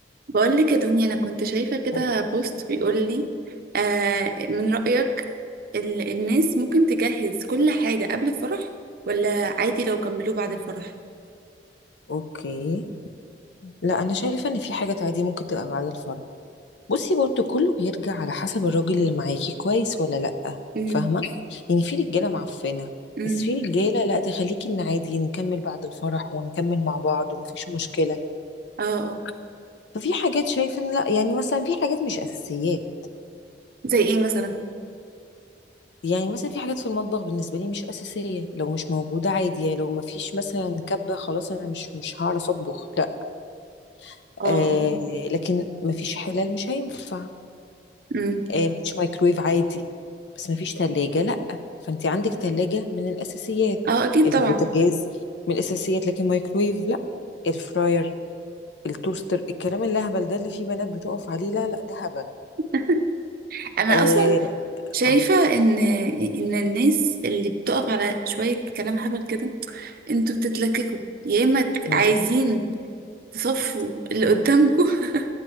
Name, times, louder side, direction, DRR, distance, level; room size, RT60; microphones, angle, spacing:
voice 1, 0.3-3.3 3.7-5.2 5.7-8.7 9.1-10.9 20.7-21.0 23.2-23.5 28.8-29.2 33.8-34.6 44.4-44.9 48.1-48.4 53.9-54.6 62.7-63.0 63.5-64.3 64.9-72.7 73.3-75.3, right 3 dB, 55° right, 6 dB, 0.6 m, -23 dB
voice 2, 12.1-12.8 13.6-16.2 16.9-20.6 20.9-22.9 23.4-28.2 29.9-32.8 36.0-43.1 44.0-44.2 44.4-47.3 48.5-49.8 50.4-51.6 51.9-53.8 54.2-55.0 55.5-57.0 57.4-58.1 58.8-62.3 63.9-64.5 65.1-65.2 71.9-72.1, left 3 dB, 80° left, 9 dB, 0.6 m, -25 dB
12.0 x 8.8 x 3.1 m, 2.4 s
head